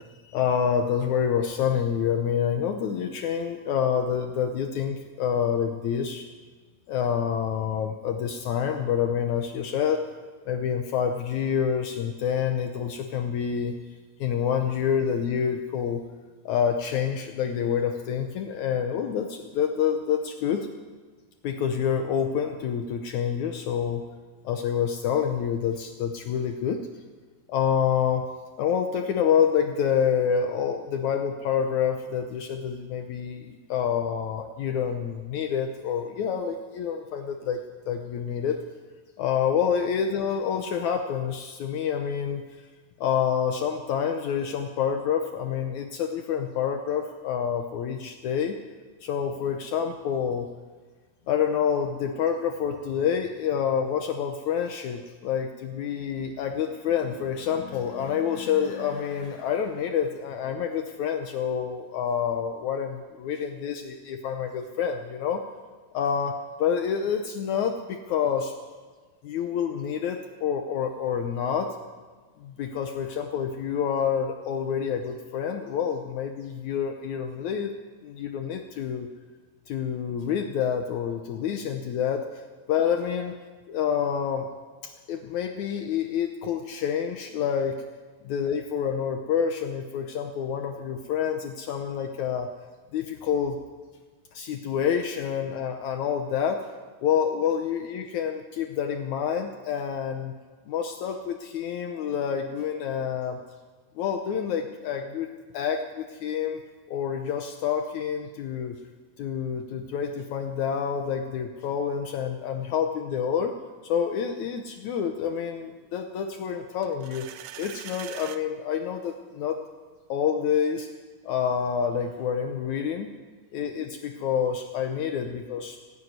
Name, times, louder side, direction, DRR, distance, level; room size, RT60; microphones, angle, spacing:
voice 1, 0.1-6.3 6.9-10.0 10.5-13.7 14.2-16.0 16.5-20.7 21.4-24.0 24.4-26.9 27.5-28.3 28.6-37.6 37.9-38.6 39.2-42.4 43.0-48.6 49.0-50.5 51.3-65.4 65.9-68.5 69.2-71.8 72.4-77.7 78.0-79.1 79.7-82.4 82.7-83.4 83.7-84.5 84.8-87.8 88.2-92.5 92.9-93.6 94.3-96.7 97.0-100.3 100.7-103.4 104.0-106.6 106.9-108.8 109.2-113.5 113.8-117.3 117.6-119.6 120.1-120.9 121.2-123.1 123.5-125.8, left 8 dB, 75° left, 5 dB, 1.8 m, -27 dB
sound 1, 116.8-118.4, right 11 dB, 75° right, 1.8 m, -42 dB
16.5 x 9.4 x 9.3 m, 1.4 s
omnidirectional pair, 4.2 m